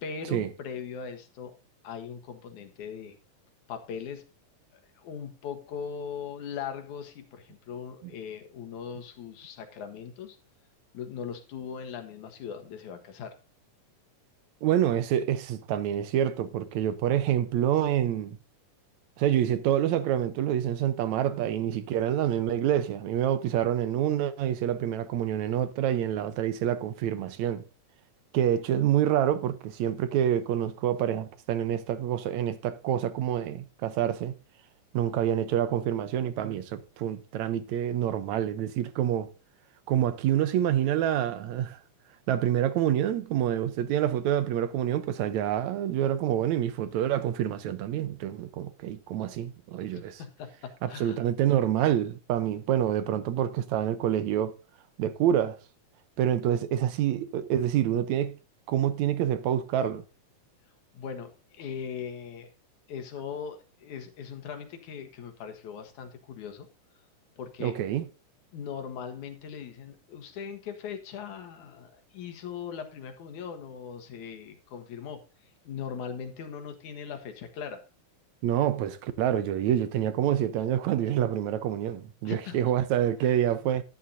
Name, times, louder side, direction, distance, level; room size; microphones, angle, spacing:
voice 1, 0.0-1.6 1.8-3.1 3.7-4.2 5.0-10.4 10.9-13.4 49.9-51.2 60.9-62.5 62.9-66.7 67.4-67.8 68.5-75.2 75.6-77.9 82.2-82.6 83.2-83.3, left 7 dB, 75° left, 2.9 m, -39 dB
voice 2, 14.6-18.4 19.2-27.6 28.3-34.3 34.9-39.3 39.9-41.8 42.3-50.2 50.8-54.5 55.0-55.6 56.2-58.3 58.7-60.0 67.6-68.1 78.4-83.8, right 11 dB, 75° right, 2.1 m, -27 dB
12.5 x 10.0 x 2.7 m
omnidirectional pair, 3.5 m